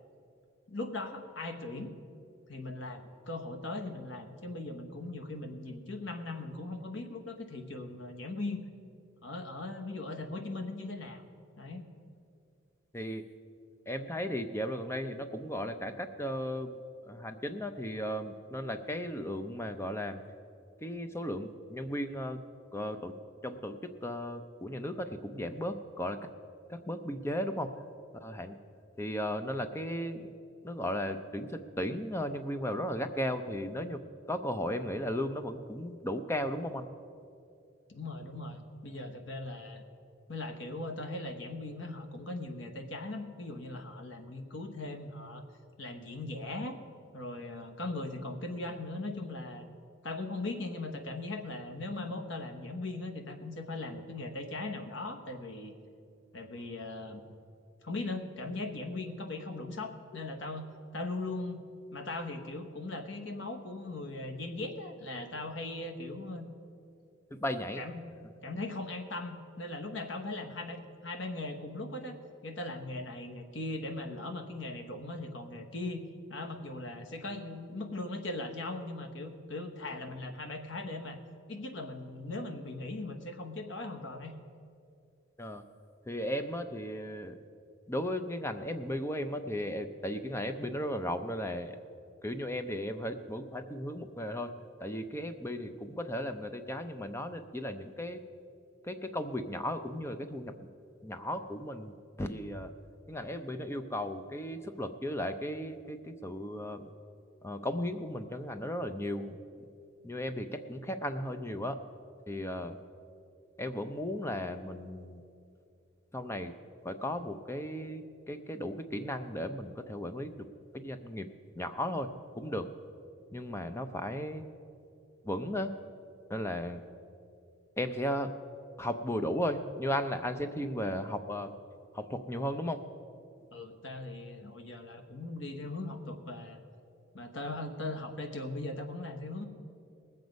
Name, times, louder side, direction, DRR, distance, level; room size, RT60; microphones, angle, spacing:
voice 1, 0.7-2.0 2.5-8.6 9.2-11.2 11.5-11.8 37.9-39.8 40.3-45.4 45.8-46.8 47.1-49.7 50.0-55.7 56.3-57.3 57.8-60.7 60.9-61.6 61.9-66.5 67.8-68.0 68.4-72.2 72.4-76.0 76.3-81.2 81.5-84.3 133.5-136.6 137.1-139.4, left 2 dB, 65° left, 5 dB, 1.1 m, -39 dB
voice 2, 13.9-16.8 17.0-20.2 20.8-22.4 22.7-23.1 23.4-26.2 26.7-27.7 28.2-28.6 29.0-30.3 30.6-34.0 34.3-36.9 67.3-67.8 85.4-85.6 86.1-87.4 87.9-91.8 92.2-94.5 94.8-98.2 98.8-100.6 101.0-102.7 103.1-106.9 107.4-109.3 110.0-111.8 112.3-112.8 113.6-115.2 116.1-116.5 116.8-120.5 120.7-121.3 121.6-122.1 122.4-122.7 123.3-124.4 125.2-125.7 126.3-126.8 127.8-128.3 128.8-131.6 131.9-132.8, equal, 15° left, 8 dB, 0.5 m, -35 dB
19.5 x 7.9 x 5.2 m, 2.5 s
head